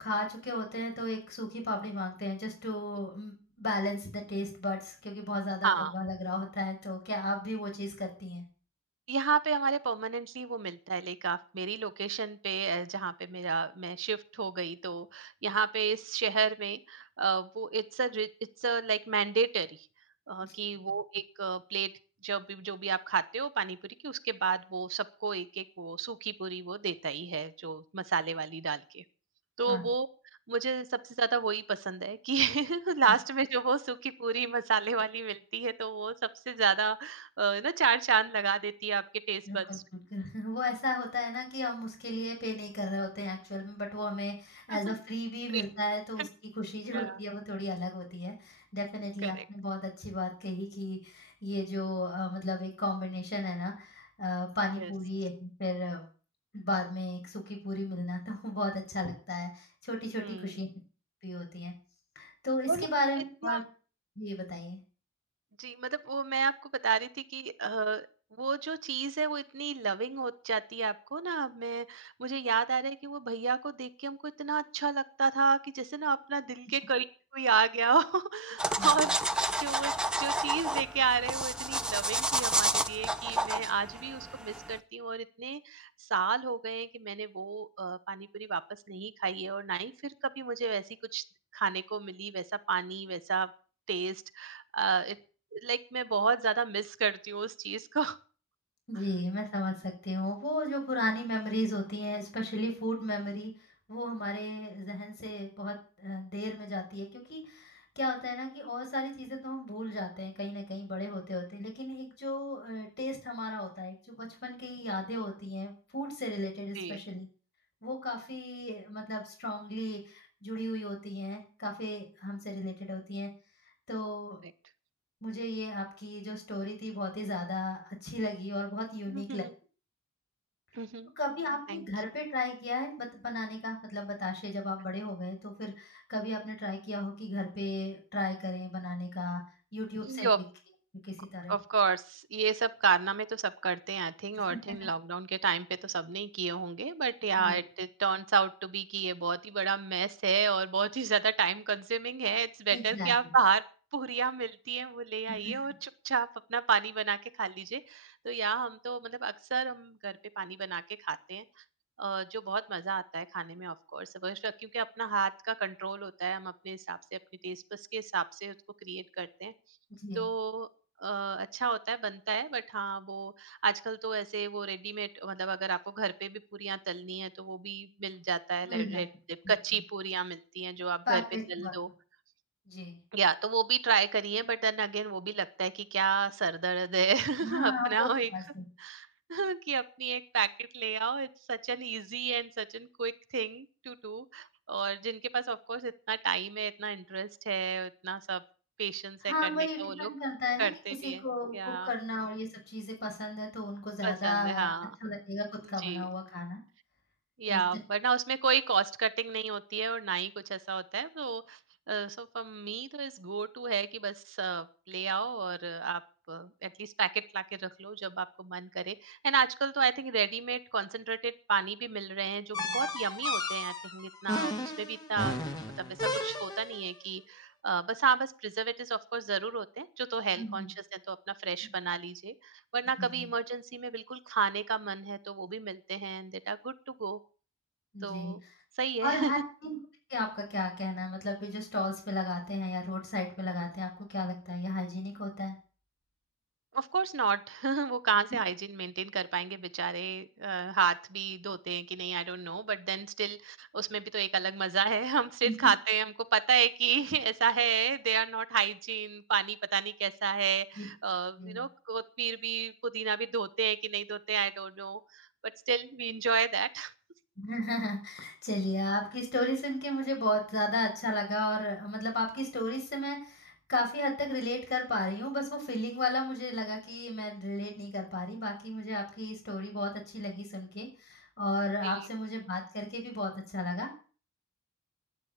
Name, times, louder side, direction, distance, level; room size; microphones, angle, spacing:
voice 1, 0.0-8.4 20.4-20.5 29.7-29.8 33.0-33.1 39.5-39.8 40.1-46.3 46.6-56.0 56.5-60.7 61.2-61.7 62.1-63.6 64.2-64.8 78.8-78.9 98.9-103.5 103.9-117.3 117.8-123.3 123.9-124.4 125.2-129.5 131.2-139.4 139.7-140.3 141.0-141.6 144.5-144.8 147.4-147.6 152.7-153.1 155.3-155.6 170.0-170.3 178.6-179.0 179.4-179.5 181.1-181.7 182.7-183.0 187.4-188.6 199.2-200.7 201.0-204.7 205.0-206.6 207.5-207.6 230.3-230.7 233.0-233.3 237.9-238.3 239.0-239.8 240.1-245.5 255.4-255.5 260.8-260.9 261.4-261.6 267.4-283.9, left 1 dB, 55° left, 6.4 m, -34 dB
voice 2, 5.6-5.9 9.1-18.3 18.6-19.9 20.3-21.9 22.2-29.0 29.6-30.1 30.5-39.8 44.7-44.9 45.5-45.6 46.2-46.3 46.9-47.2 49.2-49.4 54.8-54.9 60.1-60.5 62.7-62.9 63.4-63.6 65.6-68.1 68.4-77.0 77.3-79.1 79.6-88.6 88.9-90.8 91.1-91.2 91.5-93.5 93.9-95.2 95.5-98.2 116.7-117.0 129.1-129.5 130.7-131.1 131.7-131.9 140.0-140.4 141.5-153.6 153.9-161.4 162.0-168.5 168.8-169.5 170.1-170.7 171.0-179.1 179.5-181.2 181.5-181.9 183.1-188.3 188.8-198.4 198.8-199.5 199.8-200.1 200.6-201.2 201.5-201.9 204.0-204.9 205.8-206.1 207.4-211.6 211.9-216.0 216.3-225.4 225.8-237.2 238.0-238.4 238.8-239.3 246.7-265.3 265.7-266.9 281.8-282.1, right 5 dB, 85° right, 1.0 m, -31 dB
sound 1, 78.6-84.8, right 1 dB, 5° right, 0.8 m, -31 dB
sound 2, 222.5-226.8, left 2 dB, 20° left, 2.6 m, -34 dB
11.5 x 9.7 x 9.6 m
head